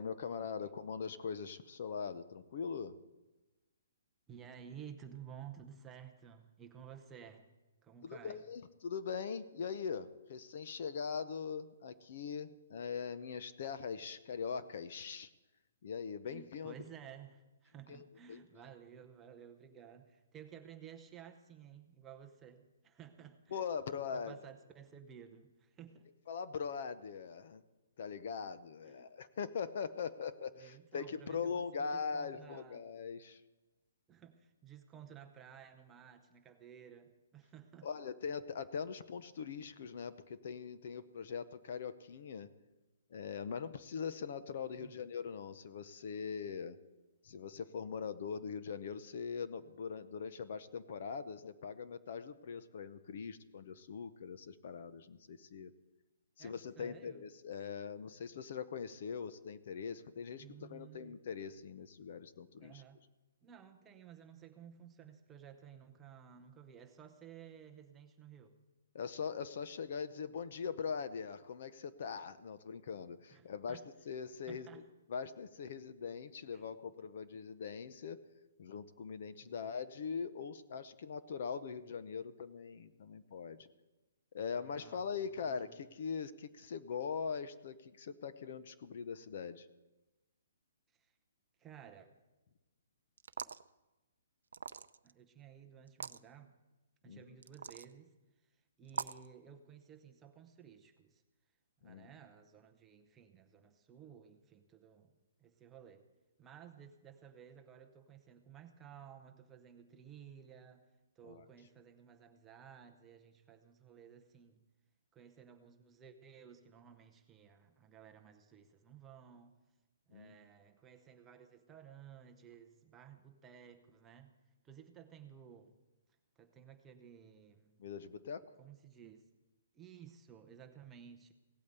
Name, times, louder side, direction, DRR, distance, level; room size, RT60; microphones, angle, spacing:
voice 1, 0.0-3.0 8.0-15.3 15.8-16.8 17.9-18.4 23.5-24.3 26.3-27.6 28.0-33.4 37.8-42.5 43.1-46.8 47.2-55.7 56.4-62.8 68.9-73.8 74.1-74.8 75.1-78.2 78.6-83.7 84.3-89.7 97.0-97.2 101.8-102.1 111.2-111.4 120.1-120.4 127.8-128.4, left 6 dB, 40° left, 12 dB, 0.7 m, -41 dB
voice 2, 4.3-7.5 7.8-8.4 16.3-23.6 24.1-26.1 28.8-29.1 30.6-32.9 34.1-37.9 44.8-45.0 56.4-57.2 60.2-61.2 62.6-63.0 63.4-68.6 73.3-73.8 74.5-74.9 76.5-76.7 79.4-79.7 84.6-85.0 85.5-85.8 91.0-91.1 91.6-92.1 95.0-96.6 97.0-98.1 98.8-101.2 101.8-105.1 105.4-106.1 106.4-110.9 111.2-114.6 115.1-119.6 120.1-124.4 124.6-125.7 126.4-127.8 128.6-129.2 129.7-131.3, right 8 dB, 10° right, 5 dB, 0.7 m, -55 dB
sound 1, 93.2-93.7 94.5-95.1 95.9-96.2 97.4-97.9 98.9-99.3, right 6 dB, 80° right, 0.6 m, -42 dB
17.0 x 8.8 x 8.1 m, 1.1 s
hypercardioid pair, 180°, 0 cm